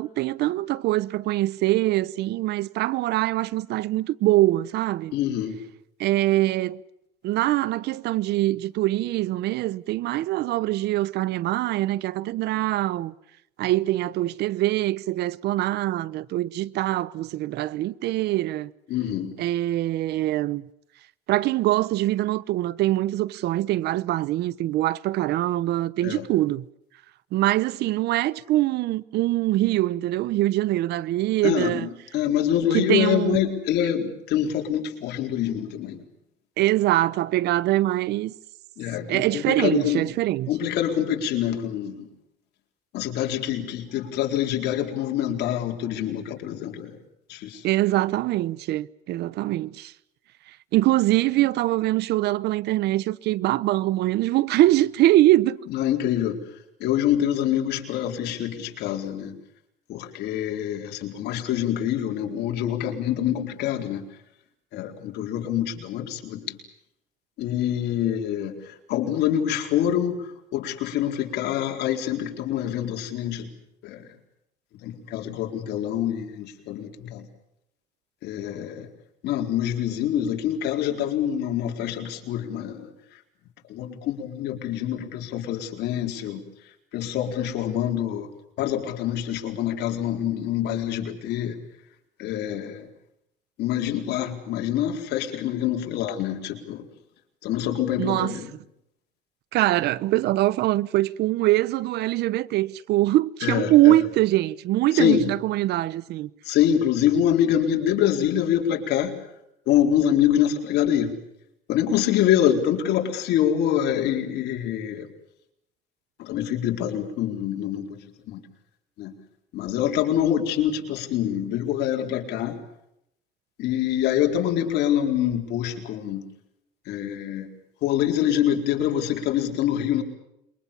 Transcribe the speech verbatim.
tenha tanta coisa pra conhecer, assim, mas pra morar eu acho uma cidade muito boa, sabe? Uhum. Eh, na na questão de de turismo mesmo, tem mais as obras de Oscar Niemeyer, né, que é a catedral, aí tem a torre TV, que você vê a esplanada, a torre digital, que você vê Brasília inteira. Uhum. Eh, pra quem gosta de vida noturna, tem muitas opções, tem vários barzinhos, tem boate pra caramba, tem de É. tudo. Mas, assim, não é tipo um um Rio, entendeu? Rio de Janeiro da vida, É, é, mais ou menos o que Rio tem ele é um mai ele é tem um foco muito forte no turismo também. Exato, a pegada é mais É, é é com complicado diferente, é você diferente. complicado competir, né, com uma cidade que que te traz a Lady Gaga pra movimentar o turismo local, por exemplo, é difícil. Exatamente, exatamente. Inclusive eu estava vendo o show dela pela internet e eu fiquei babando, morrendo de vontade de ter ido. Não, é incrível. Eu juntei os amigos pra assistir aqui de casa, né, porque, assim, por mais que seja incrível, né, o deslocamento é muito complicado, né, eh, com todo jogo a multidão é absurda. E alguns amigos foram, outros preferiram ficar, aí sempre que tem algum evento assim, a gente, eh, senta aqui em casa, coloca um telão e a gente fica vendo aqui em casa. Eh, não, meus vizinhos aqui em casa já estava uma uma festa absurda, mas com o condomínio pedindo pro pessoal fazer silêncio, pessoal transformando vários apartamentos transformando a casa num num baile L G B T. Eh, imagina lá, imagina a festa que ninguém não foi lá, né, tipo, também só acompanhei pela T V. Nossa. Cara, o pessoal estava falando que foi tipo um êxodo L G B T, que tipo, tinha É, é. muita gente, muita gente da Sim. comunidade, assim. Sim, inclusive uma amiga minha de Brasília veio pra cá com alguns amigos nessa pegada aí. Eu nem consegui vê-la, tanto que ela passeou, eh, e e eu também fiquei gripado, não não não pude ir muito, né. Mas ela estava numa rotina, tipo assim, veio com a galera pra cá, e aí eu até mandei pra ela um post com, eh, rolês L G B T pra você que tá visitando o Rio, né.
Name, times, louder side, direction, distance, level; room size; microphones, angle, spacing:
voice 1, 0.0-5.1 6.0-6.8 7.2-13.1 13.6-18.7 19.4-20.6 21.3-26.7 27.3-31.9 32.7-33.4 36.6-38.3 39.1-40.5 47.6-49.9 50.7-55.6 98.0-98.6 99.5-106.3, right 16 dB, 75° right, 0.9 m, -23 dB
voice 2, 5.1-5.6 18.9-19.3 26.0-26.3 31.4-36.0 38.8-40.1 40.5-42.1 42.9-47.0 47.3-47.6 55.7-56.4 56.8-59.4 59.9-64.0 64.7-66.6 67.4-68.5 68.9-70.2 70.5-73.5 73.8-74.1 74.8-77.3 78.2-78.9 79.2-82.9 83.7-86.4 86.9-88.3 88.6-91.6 92.2-92.9 93.6-96.9 97.4-98.5 103.4-104.0 104.9-105.3 106.5-109.2 109.7-111.1 111.7-115.1 116.2-118.0 118.3-118.4 119.0-119.1 119.5-122.6 123.6-126.2 126.9-127.5 127.8-130.0, left 10 dB, 80° left, 4.3 m, -25 dB
27.5 x 24.0 x 7.2 m
cardioid pair, 110°, 17 cm